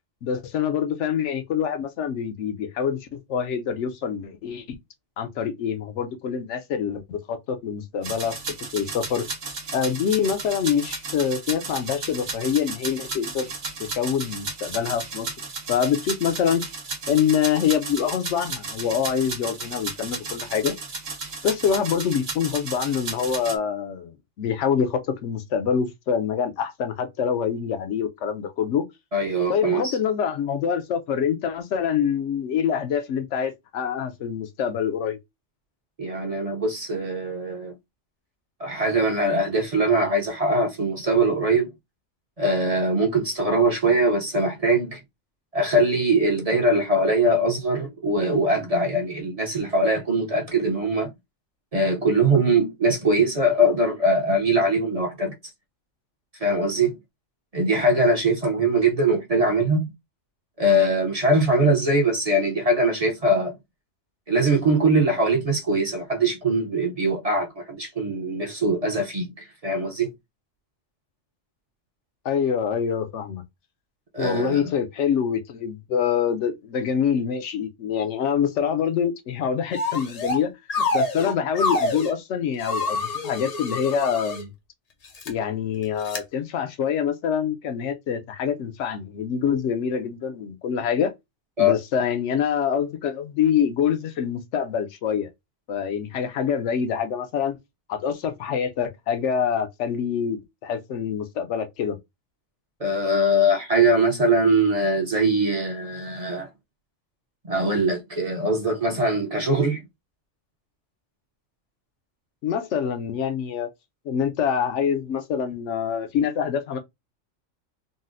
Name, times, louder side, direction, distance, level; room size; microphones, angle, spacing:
voice 1, 0.2-4.7 5.2-8.4 8.7-9.3 9.7-13.5 13.8-15.3 15.7-16.6 17.1-20.7 21.4-28.8 29.5-35.2 72.2-73.4 74.2-80.5 80.9-84.5 85.3-91.1 91.6-95.3 95.7-97.6 97.9-102.0 112.4-113.7 114.1-116.8, left 7 dB, 70° left, 0.9 m, -25 dB
sound 1, 8.0-23.5, right 4 dB, 55° right, 1.1 m, -34 dB
voice 2, 29.1-30.0 36.0-37.7 38.6-41.7 42.4-45.0 45.5-51.1 51.7-55.3 56.4-57.0 57.5-59.9 60.6-63.6 64.3-70.1 74.1-74.7 91.6-91.7 102.8-106.5 107.4-109.8, right 1 dB, 40° right, 0.6 m, -22 dB
sound 2, 79.7-80.4 80.7-82.1 82.6-84.4 85.0-85.3 86.0-86.2, left 2 dB, 55° left, 0.4 m, -27 dB
3.9 x 2.1 x 2.4 m
omnidirectional pair, 1.3 m